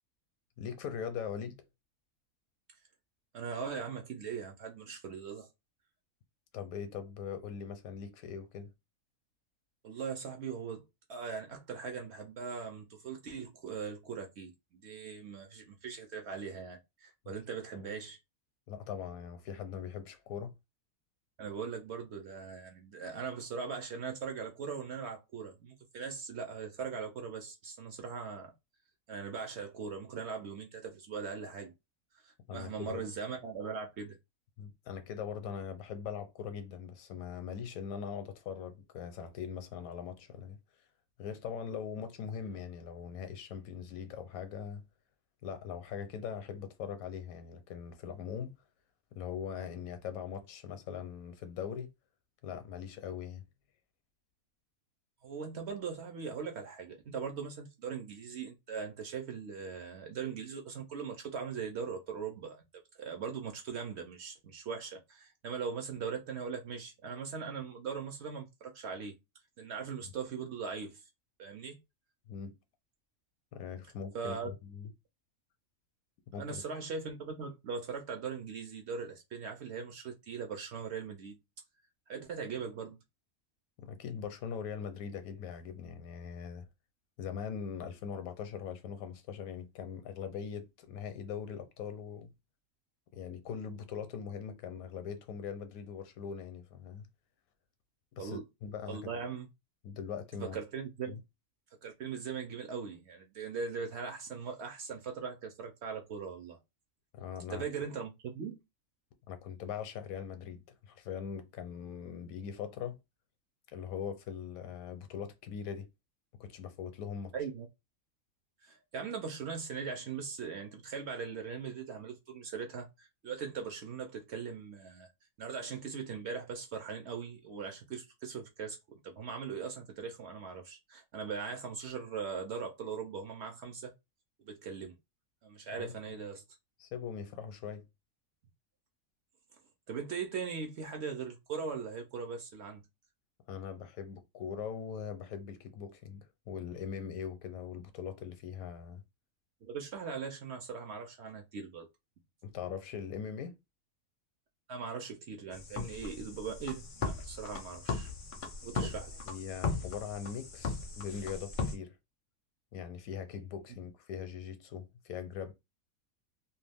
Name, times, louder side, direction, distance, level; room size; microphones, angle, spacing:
voice 1, 0.6-1.6 6.5-8.7 17.2-17.3 17.7-17.9 18.7-20.5 32.5-33.1 34.6-40.6 41.2-44.8 45.4-48.6 49.1-51.9 52.4-53.4 72.3-72.5 73.5-74.9 76.3-76.6 83.8-86.7 87.2-92.3 93.1-97.1 98.1-99.3 99.8-100.6 101.1-101.2 107.1-107.6 109.3-113.0 113.7-115.9 116.4-117.3 135.8-136.2 136.8-137.8 143.5-149.0 152.4-153.6 158.7-159.0 159.3-161.9 162.7-165.5, left 7 dB, 80° left, 1.0 m, -41 dB
voice 2, 3.3-5.5 9.8-18.2 21.4-28.5 29.1-31.7 32.2-34.2 55.2-62.6 62.9-69.1 69.6-71.0 71.4-71.8 74.1-74.5 76.3-81.4 82.1-83.0 98.2-98.4 98.9-99.5 100.4-101.1 101.8-106.6 107.5-108.6 117.3-117.7 118.6-125.1 125.4-133.9 134.4-134.9 135.4-136.4 139.9-142.8 149.6-151.9 154.7-158.1 158.6-159.1, right 6 dB, 65° right, 0.7 m, -40 dB
sound 1, 155.5-161.8, left 4 dB, 60° left, 0.5 m, -37 dB
2.4 x 2.2 x 3.3 m
omnidirectional pair, 1.5 m